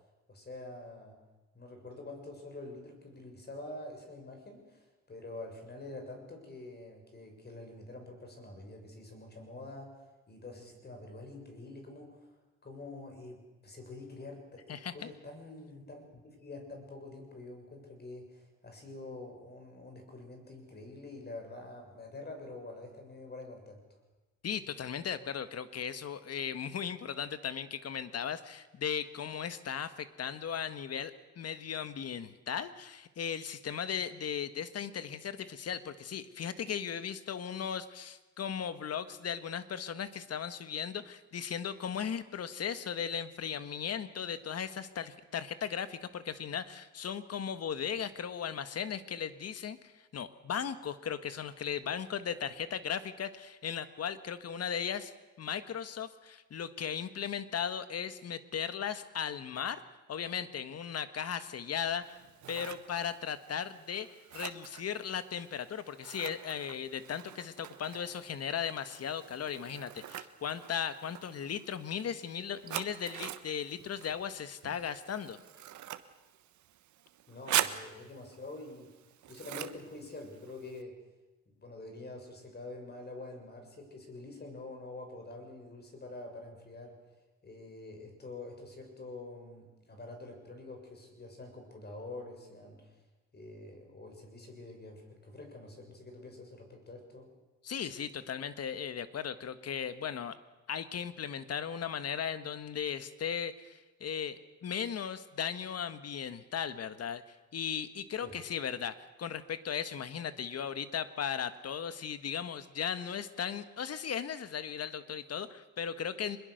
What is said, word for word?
O sea, no recuerdo cuántos son los litros que utilizaba esa imagen, pero al final era tanto que, que, que la limitaron por persona, debido a que se hizo mucha moda y todo ese sistema. Pero igual es increíble cómo, cómo eh, se puede crear t- cosas tan, tan magníficas en tan poco tiempo. Yo encuentro que ha sido un, un descubrimiento increíble y la verdad me aterra, pero a la vez también me pone contento. Sí, totalmente de acuerdo. Creo que eso eh, muy importante también que comentabas de cómo está afectando a nivel medioambiental el sistema de, de, de esta inteligencia artificial. Porque sí, fíjate que yo he visto unos como blogs de algunas personas que estaban subiendo diciendo cómo es el proceso del enfriamiento de todas esas tar- tarjetas gráficas, porque al final son como bodegas, creo, o almacenes que les dicen. No, bancos creo que son los que le bancos de tarjetas gráficas, en la cual creo que una de ellas, Microsoft, lo que ha implementado es meterlas al mar, obviamente en una caja sellada, pero para tratar de reducir la temperatura, porque sí, eh, eh, de tanto que se está ocupando eso genera demasiado calor, imagínate cuánta, cuántos litros, miles y mil- miles de, li- de litros de agua se está gastando. No, eh, es demasiado y eso también es perjudicial. Yo creo que, bueno, debería usarse cada vez más el agua del mar si es que se utiliza y no, no agua potable ni dulce para, para enfriar eh, esto- estos ciertos aparatos electrónicos que s- ya sean computadores, sean eh, o el servicio que, que, ofre- que ofrezcan. No sé, no sé qué tú piensas respecto a esto. Sí, sí, totalmente eh, de acuerdo. Creo que, bueno, hay que implementar una manera en donde esté eh, menos daño ambiental, ¿verdad? Y, y creo que sí, Sí. ¿verdad? Con respecto a eso, imagínate yo ahorita para todos, si digamos ya no es tan, o sea, sí es necesario ir al doctor y todo, pero creo que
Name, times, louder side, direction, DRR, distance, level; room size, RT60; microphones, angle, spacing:
voice 1, 0.3-1.2 1.6-24.0 77.3-78.9 79.3-81.0 81.5-87.0 87.4-93.0 93.3-97.3 108.2-108.3, left 2 dB, 35° left, 3 dB, 6.9 m, -46 dB
voice 2, 14.7-15.1 24.4-55.1 55.4-59.8 60.1-62.2 62.5-75.4 97.6-100.3 100.7-116.4, left 8 dB, 55° left, 12 dB, 1.6 m, -37 dB
Scissors, 62.0-80.8, right 12 dB, 70° right, 1.3 m, -43 dB
24.5 x 21.5 x 6.6 m, 1.1 s
cardioid pair, 90°, 30 cm